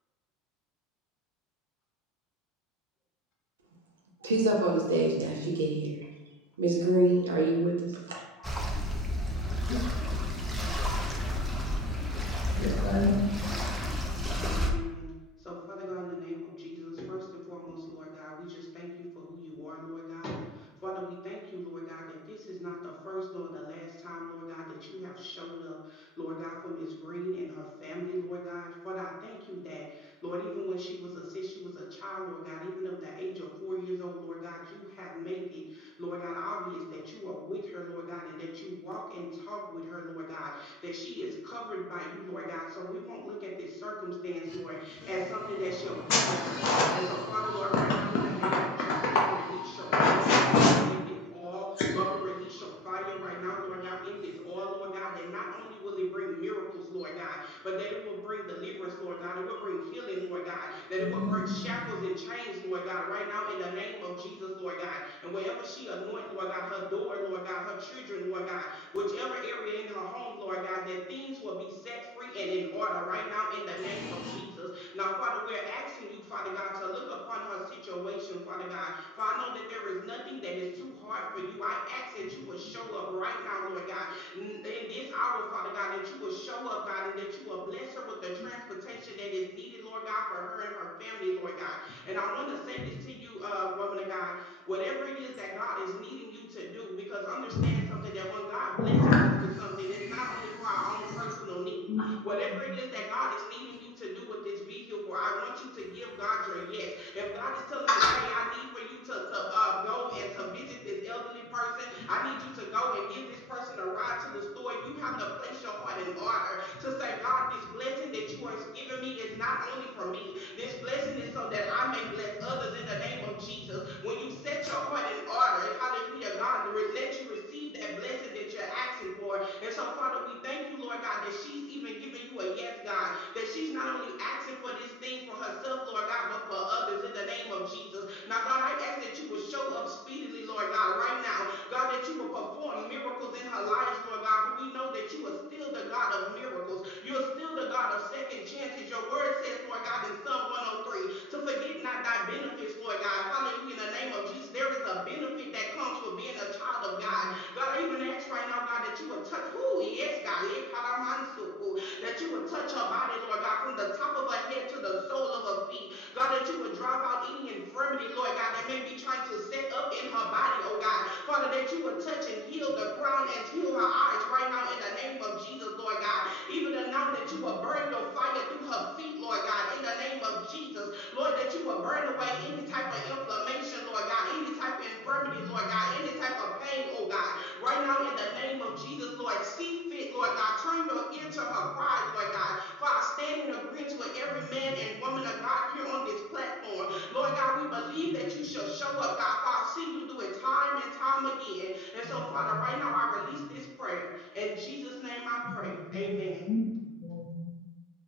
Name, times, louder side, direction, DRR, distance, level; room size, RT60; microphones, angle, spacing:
voice 1, 4.2-6.1 6.6-8.2, right 2 dB, 80° right, 0 dB, 0.4 m, -26 dB
sound 1, 8.4-14.7, left 1 dB, 5° right, 0.4 m, -31 dB
voice 2, 12.6-13.3 45.0-45.1 46.1-47.8 48.1-50.7 51.8-52.0 61.0-61.8 73.8-74.4 97.5-97.6 98.8-99.2 99.8-100.2 101.9-102.1 102.5-102.6 107.9-108.1 122.4-122.5 185.3-185.6 202.0-202.2 202.5-202.6 205.9-206.1 206.5-206.7 206.9-207.6, left 2 dB, 60° left, -1 dB, 0.4 m, -28 dB
voice 3, 14.4-15.1 15.4-18.9 19.2-46.6 46.9-99.3 99.6-206.5, left 1 dB, 30° left, -5 dB, 0.8 m, -35 dB
2.2 x 2.1 x 2.8 m, 1.1 s
figure-of-eight pair, 70°, 0 cm